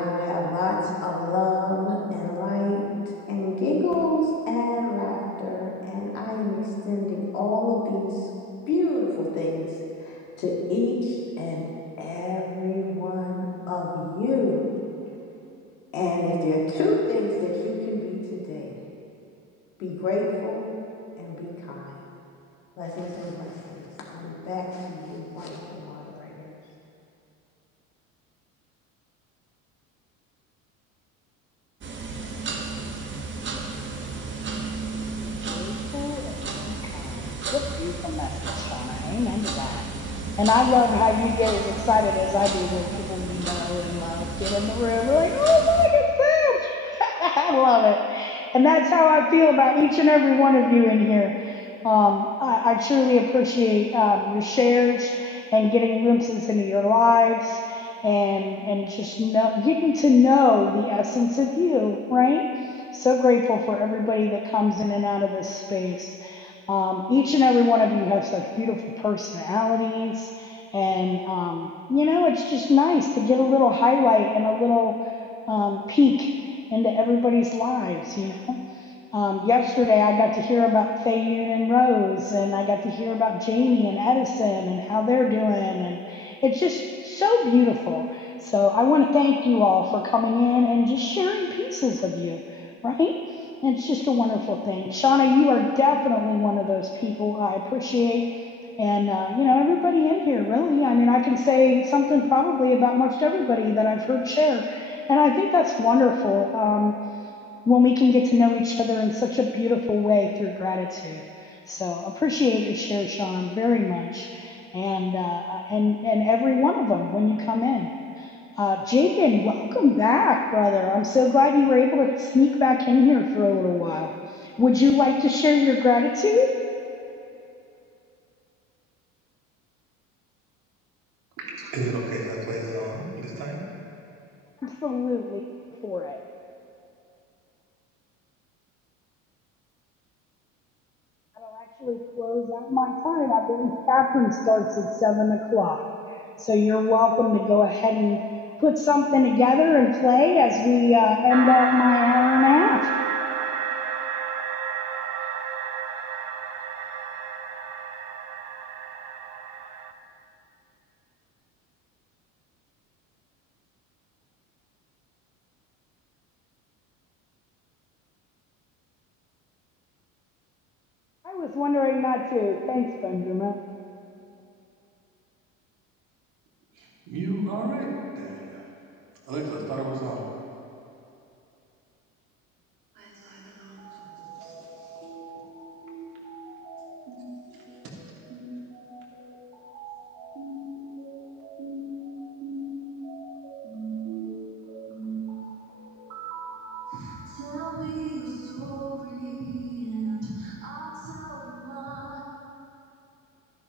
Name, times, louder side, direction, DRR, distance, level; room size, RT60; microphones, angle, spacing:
voice 1, 0.0-8.3 8.7-9.7 10.0-11.6 12.0-14.7 15.9-18.8 19.8-20.7 21.2-22.0 22.8-26.5, left 2 dB, 75° left, -3 dB, 2.3 m, -27 dB
sound 1, 31.8-45.9, right 3 dB, 30° right, 1.2 m, -32 dB
voice 2, 35.5-39.8 40.4-75.1 75.5-76.3 76.7-98.3 98.8-106.9 107.7-117.9 118.2-126.5 134.6-135.4 135.8-136.2 141.4-145.8 146.1-148.2 148.6-152.9 171.2-173.5, left 4 dB, 10° left, 3 dB, 0.3 m, -22 dB
voice 3, 131.4-133.7 134.9-135.0 176.7-178.7 179.1-180.3 182.9-202.2, right 2 dB, 55° right, -3 dB, 2.6 m, -35 dB
sound 2, 151.3-159.9, right 8 dB, 75° right, 0.7 m, -30 dB
12.5 x 10.0 x 3.1 m, 2.8 s
hypercardioid pair, 75°, 40 cm